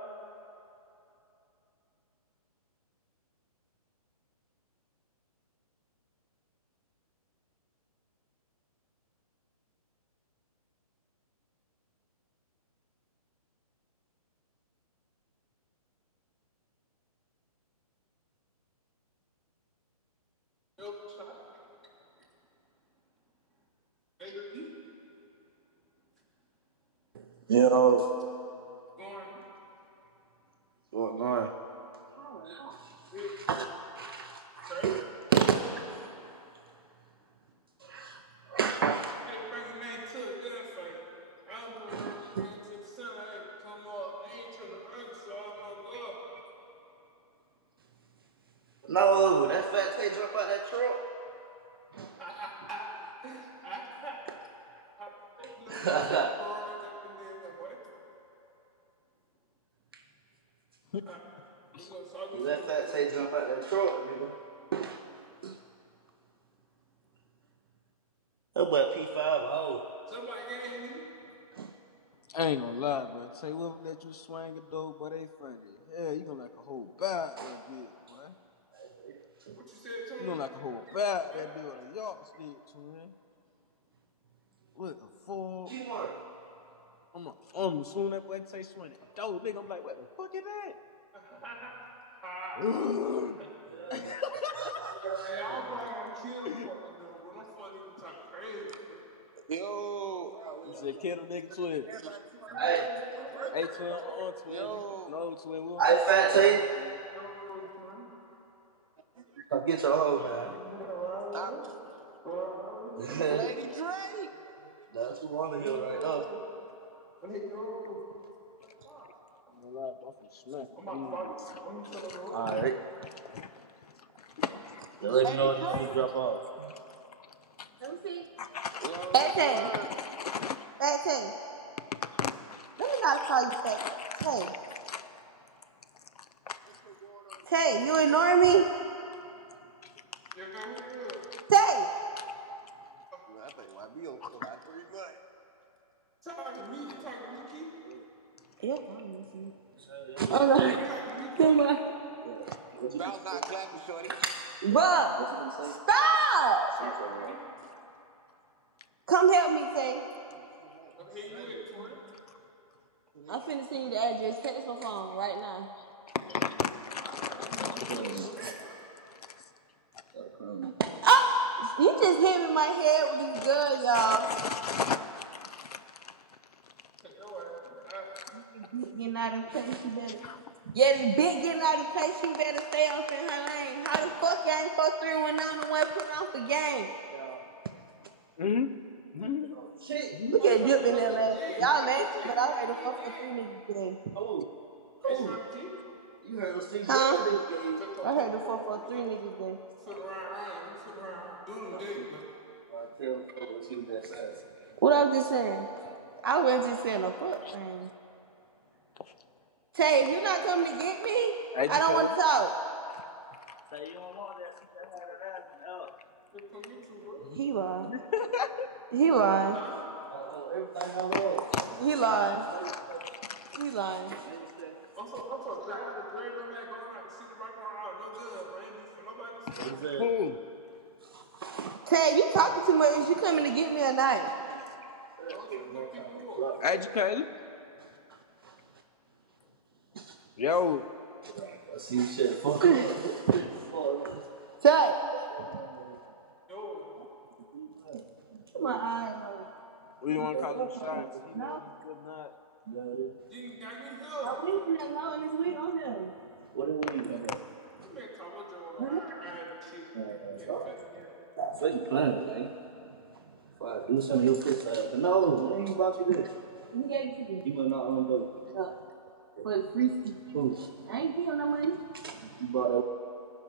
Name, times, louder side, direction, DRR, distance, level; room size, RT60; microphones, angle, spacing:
voice 1, 20.8-21.3 24.2-24.6 29.0-29.4 32.8-33.3 34.7-34.9 37.5-37.6 39.3-41.0 41.5-46.3 52.2-52.9 53.2-54.2 55.0-55.1 55.4-56.1 56.4-57.8 61.1-61.2 61.7-63.1 70.1-71.1 79.6-80.4 81.3-81.4 91.1-91.7 92.2-92.6 93.3-93.5 95.2-99.0 102.5-104.1 107.1-108.4 110.2-111.6 112.2-113.4 115.6-116.4 116.9-118.0 118.6-119.1 119.5-119.6 120.8-122.4 127.6-128.0 140.3-141.2 143.1-143.2 146.2-147.7 150.9-151.6 156.8-157.4 161.0-162.0 166.9-168.8 177.0-178.1 190.4-193.3 195.0-195.7 197.8-199.0 199.8-202.2 216.3-217.2 219.5-219.7 224.9-229.8 235.3-236.4 246.5-246.8 253.3-254.4 257.8-259.9 260.3-261.2, right 1 dB, ahead, -7 dB, 1.5 m, -41 dB
voice 2, 27.5-28.1 30.9-31.5 32.2-32.9 33.5-33.7 34.0-35.0 35.3-35.9 37.8-38.2 38.5-39.2 41.9-42.5 48.8-51.2 51.9-52.2 55.7-56.4 62.3-64.4 64.7-65.1 65.4-65.6 68.6-69.9 71.6-71.7 77.4-77.5 78.8-79.1 79.5-79.6 85.7-86.3 93.7-94.1 94.6-95.6 102.5-102.9 105.8-106.8 109.5-110.6 113.0-113.5 114.9-116.2 122.3-122.7 125.0-126.7 127.8-128.3 129.1-129.7 130.8-131.3 132.8-133.8 134.2-134.5 137.5-138.7 141.5-141.9 148.6-149.5 149.9-150.9 151.4-151.8 152.2-153.0 154.2-154.3 154.6-157.3 159.1-160.0 163.3-165.7 167.9-168.3 170.1-171.2 171.6-174.3 178.5-180.2 180.7-187.4 189.2-189.4 189.9-192.9 193.2-194.5 195.0-195.4 196.2-199.6 201.7-201.8 202.7-204.4 204.8-207.9 209.7-211.3 211.7-212.5 217.4-217.9 218.9-219.6 220.1-221.4 221.8-223.0 223.6-224.7 229.6-230.1 231.1-234.7 235.2-236.6 238.4-238.5 240.0-240.1 241.3-244.2 244.6-246.0 247.5-248.0 248.5-249.4 250.3-251.1 251.3-251.6 252.7-253.1 254.2-256.1 256.5-257.4 258.8-259.0 259.9-260.7 261.4-262.5 263.6-266.4 266.7-268.8 269.4-272.8, right 6 dB, 35° right, 5 dB, 0.4 m, -28 dB
voice 3, 72.3-78.3 80.2-82.1 82.4-83.1 84.8-85.7 87.1-90.8 92.6-93.4 93.8-95.1 96.4-96.7 100.6-101.9 103.5-104.8 105.1-107.0 119.5-121.3 122.1-122.2 122.5-122.7 123.2-125.1 125.7-125.8 126.8-127.0 127.6-127.9 128.4-129.1 129.9-130.7 131.8-133.3 133.7-135.1 136.5-136.8 137.3-137.4 139.8-139.9 141.3-141.4 142.2-142.3 144.2-144.3 154.9-155.0 156.0-156.3 165.8-168.2 169.1-169.4 173.0-173.5 173.9-176.4 176.6-176.7 180.1-180.4 187.3-187.4 188.4-188.7 189.1-189.6 190.1-190.6 191.6-191.7 192.0-192.1 195.1-195.2 196.5-196.6 197.1-197.2 207.4-207.6 209.0-209.1 211.5-212.2 212.9-213.0 213.5-216.0 217.3-217.4 217.9-218.7 220.2-220.4 221.1-221.6 222.6-223.7 229.5-230.4 234.7-234.8 235.3-235.4 236.6-237.4 240.4-240.9 250.0-251.6 251.9-252.3 256.8-257.0 257.3-257.4, left 6 dB, 75° left, 12 dB, 0.6 m, -35 dB
voice 4, 99.5-101.1 101.9-102.8 103.2-103.5 104.5-105.1 107.2-107.7 109.1-109.4 111.3-112.2 113.2-115.2 118.8-118.9 121.9-122.0 125.1-126.0 126.7-127.0 128.2-129.9 136.7-137.5 138.1-138.2 143.3-145.2 146.9-147.1 152.8-154.1 160.3-161.0 161.3-161.9 163.1-163.5, right 6 dB, 60° right, 7 dB, 0.8 m, -40 dB
15.0 x 5.4 x 9.2 m, 2.9 s
hypercardioid pair, 165°, 20 cm